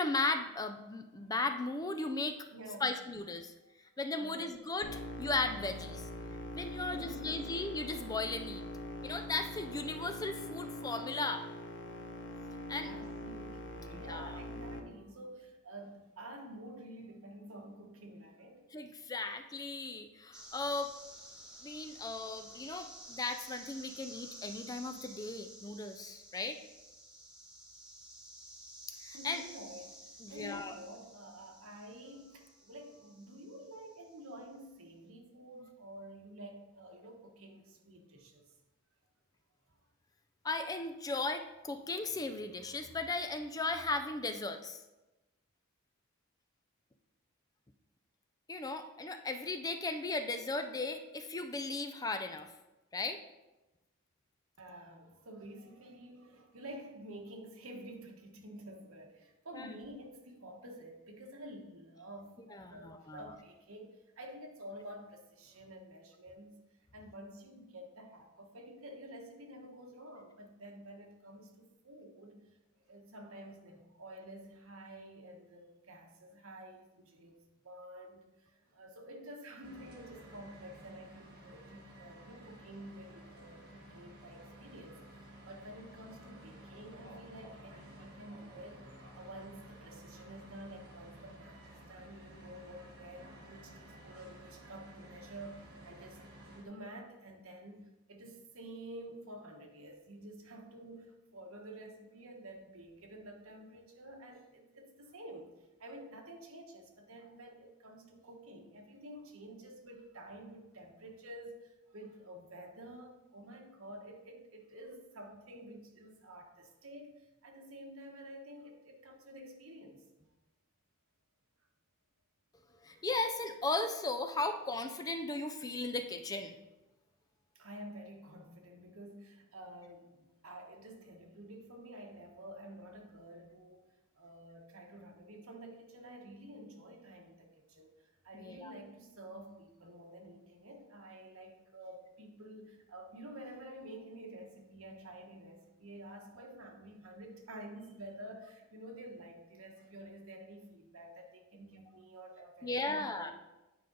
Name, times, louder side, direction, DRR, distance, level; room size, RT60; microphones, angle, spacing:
voice 1, 0.0-2.4 2.8-3.5 4.0-6.0 6.5-8.7 9.0-11.5 12.7-12.9 14.1-14.3 18.7-20.9 21.6-26.6 29.0-29.4 30.2-30.7 40.4-44.8 48.5-52.5 52.9-53.2 59.6-59.7 62.5-63.2 122.8-126.6 138.3-138.7 152.6-153.3, left 3 dB, 15° left, 8 dB, 0.4 m, -36 dB
voice 2, 2.5-2.9 3.6-3.7 4.2-4.5 6.9-7.6 8.7-9.0 12.8-18.7 29.1-38.5 54.6-66.6 66.9-72.4 72.8-77.4 77.6-120.0 127.5-133.9 134.1-153.3, right 1 dB, 75° right, 2 dB, 1.2 m, -50 dB
sound 1, 4.8-14.8, equal, 55° left, 0.7 m, -43 dB
sound 2, 20.3-34.3, right 1 dB, 5° right, 1.2 m, -53 dB
sound 3, 79.6-96.6, right 1 dB, 50° right, 1.5 m, -54 dB
9.0 x 5.0 x 3.9 m, 1.0 s
head